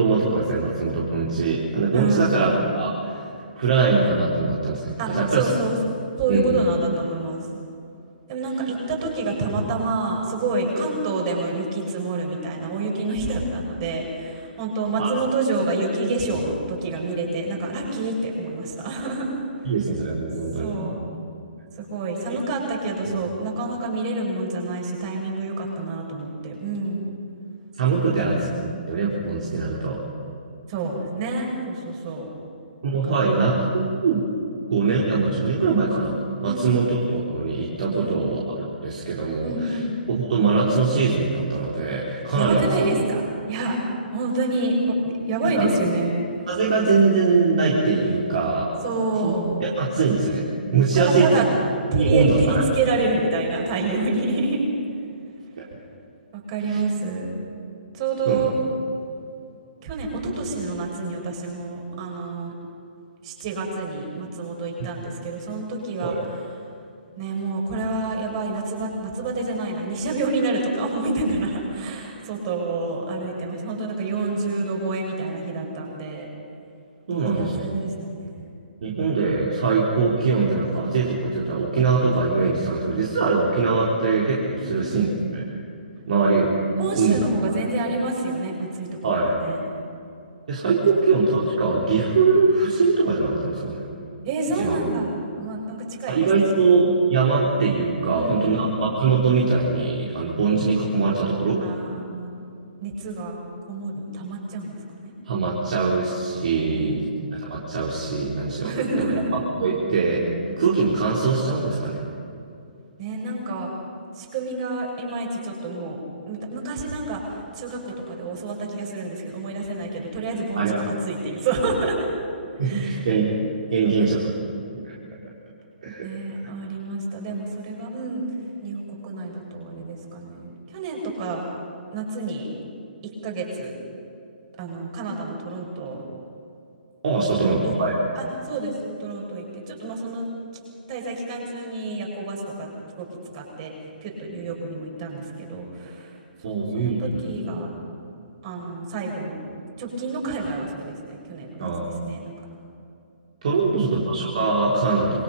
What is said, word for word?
もとか先発元とんち、なんで盆地だからなんか暗いのかなって思ったんですけど、あ、そうそうそう、そういうことなんだと思います。でもなんか行った時がたまたますごい関東でも雪積もるみたいな大雪の日だったので、本当松本城が雪化粧の時が見れて、なんかラッキーって思いました。いいですね、それは本当に。そう、すごい寒かったけど、そうなかなか見れるもんじゃないし、タイミング良かったなと思って。うん。寒くて暑くて、やっぱ盆地になると。そうですね。そうそうそう。もうはいな、ごねん、なんかじゅうねんくらい前かな、松本とに行ったことはあるんですけども、うん。本当真夏のシーズンだったので、かなやばり暑い。くないですか？いや、本当にやばいですよね。風が全然ないっていうか、そいや暑いんですよね。蒸し暑いって体が照り温度照差りつけられるみたいなタイミングに。わかります。ちょううん。ど去年、一昨年の夏に私もあのしちがつに松本行ったんですけど、その時はね、もうこれはやばい、夏バ夏バテじゃないな、日射病になるとか思いながら外を歩いてます。本当なんかよんじゅうど超えみたいな日だったんで、そうなんですよ。激アツですね。日本で最高気温というか暑いとこって言ったら沖縄とかイメージしたんですけど、実はあれ沖縄って結構涼しいんですね。周り、本州の方が全然ありますよね、暑いところははね。い。で、最高気温確か岐阜の伏見とかじゃなかったんですかね。えー、そう一なんだ。番。まあ、なんか近い意です外ね。と山っていうか、本当に松本みたいにあの盆地に囲まれたところ、あー、熱がこもる、溜まっちゃうんですかね。ハマっちゃうし、溜まっちゃうし、何しろ。でもやっぱこういって空気も乾燥しちゃうんですかね。ね、なんか仕組みがいまいちちょっともうむた昔なんか中学校とかで教わった気がするんですけど、思い出せないけど、とりあえず盆地があります。暑いって言いそう。ペンギン食。ね、ありました。でもそれが、うん、日本国内だとあれですかね。去年とか夏にいっかげつ、あのカナダのトロントああ、外のと、はい。あ、そうです、トロント行って、ちょっとまあその滞在期間中に夜行バスとか飛行機使って、ピュッとニューヨークにも行ったんですけど、そう、その時が、あの最後の直近の海外はそうですね、去年の夏ですあね、だから。トロントと場所がカナダと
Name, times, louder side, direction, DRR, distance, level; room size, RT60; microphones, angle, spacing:
voice 1, 0.0-3.2 3.6-5.5 6.3-6.6 15.0-15.1 19.6-20.9 23.1-23.2 27.8-30.0 32.8-34.2 34.7-39.8 40.1-42.7 45.4-45.7 46.5-48.7 49.2-49.3 49.6-50.4 50.7-51.4 51.9-52.6 55.6-55.7 56.7-56.8 58.3-58.5 66.0-66.2 77.1-77.8 78.8-85.4 86.1-86.5 86.9-87.2 89.0-89.3 90.5-93.9 94.6-94.8 96.1-101.6 105.3-109.1 109.6-110.2 110.6-112.0 120.6-120.8 122.6-123.4 123.7-124.3 124.7-124.9 125.8-126.1 137.0-138.0 146.4-147.2 151.6-151.9 153.4-155.2, right 4 dB, 50° right, -4 dB, 3.9 m, -22 dB
voice 2, 1.9-2.4 5.0-7.5 8.3-19.3 20.6-21.0 21.8-27.0 28.0-28.4 30.7-32.3 33.1-33.2 36.4-36.8 38.0-38.2 39.4-40.0 42.3-43.8 44.1-46.1 48.8-49.6 50.9-51.5 51.9-54.6 56.3-57.3 57.9-58.5 59.8-62.5 63.2-66.1 67.2-76.3 77.3-78.5 84.6-84.8 86.8-89.8 94.2-95.1 95.4-96.3 98.1-98.8 101.6-102.3 102.8-103.4 103.7-104.7 105.0-105.1 105.4-105.5 106.7-107.1 108.6-109.3 113.0-113.7 114.1-116.0 116.3-122.1 122.6-123.1 123.8-124.2 126.0-128.2 128.6-131.4 131.9-132.5 133.2-133.7 134.6-136.0 137.2-137.7 138.1-140.3 140.9-142.7 143.0-143.1 143.3-143.7 144.0-146.1 146.4-147.7 148.4-149.4 149.8-151.7 152.0-152.3 153.6-153.9, right 2 dB, 35° right, 0 dB, 6.6 m, -28 dB
26.5 x 24.5 x 5.5 m, 2.5 s
figure-of-eight pair, 130°, 5 cm